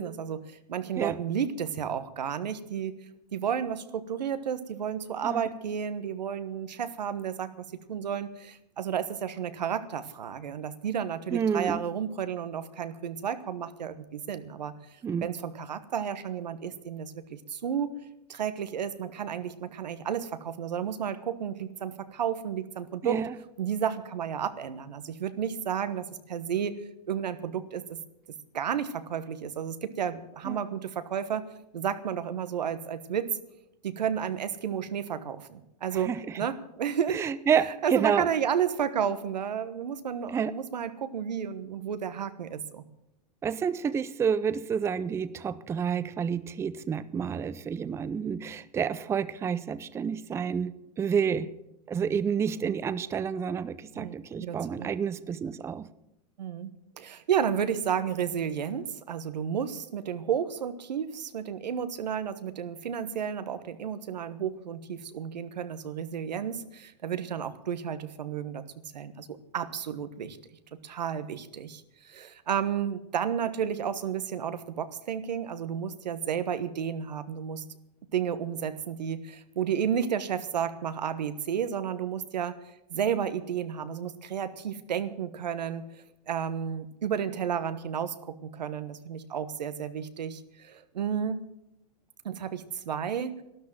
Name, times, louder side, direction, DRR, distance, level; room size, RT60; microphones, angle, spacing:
voice 1, 0.0-2.9 3.3-14.7 15.2-17.9 18.3-23.3 23.6-26.7 27.1-28.0 28.5-31.5 31.7-33.4 33.8-36.1 36.4-37.2 37.8-42.8 53.9-54.9 56.4-68.6 68.9-70.4 70.8-77.6 78.1-82.6 82.9-85.8 86.3-91.4 92.2-93.4, right 8 dB, 90° right, 11 dB, 1.3 m, -32 dB
voice 2, 11.3-11.8 15.0-15.3 23.0-23.3 30.5-30.6 35.9-36.5 37.1-38.3 40.3-40.6 43.4-51.5 51.9-55.9, right 7 dB, 15° right, 15 dB, 0.5 m, -29 dB
12.5 x 11.5 x 7.5 m, 0.85 s
hypercardioid pair, 125°, 21 cm